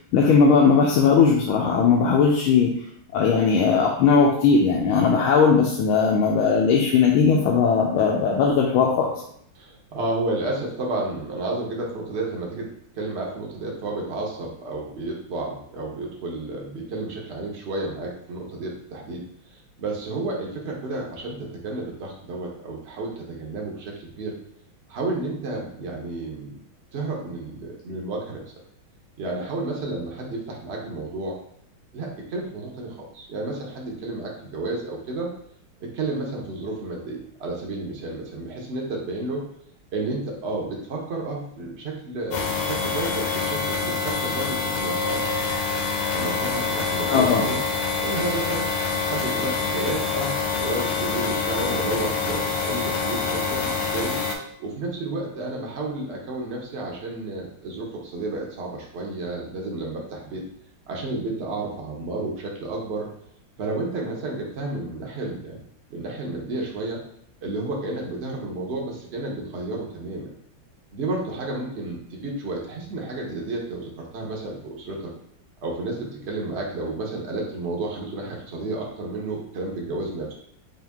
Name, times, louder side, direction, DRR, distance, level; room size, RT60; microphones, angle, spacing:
voice 1, 0.1-2.7 3.1-9.1 47.1-47.5, left 5 dB, 90° left, -1 dB, 1.5 m, -18 dB
voice 2, 9.5-12.7 13.0-19.3 19.8-24.3 24.9-26.6 26.9-28.4 29.2-31.4 31.9-35.3 35.8-39.4 39.9-45.3 46.1-47.6 48.0-48.7 49.1-54.2 54.6-60.4 60.9-63.1 63.6-65.6 65.9-67.0 67.4-70.3 70.9-75.1 75.6-80.3, right 2 dB, 50° right, -1 dB, 0.8 m, -31 dB
sound 1, 42.3-54.4, left 4 dB, 70° left, 1.2 m, -26 dB
4.5 x 2.6 x 3.4 m, 0.68 s
omnidirectional pair, 2.2 m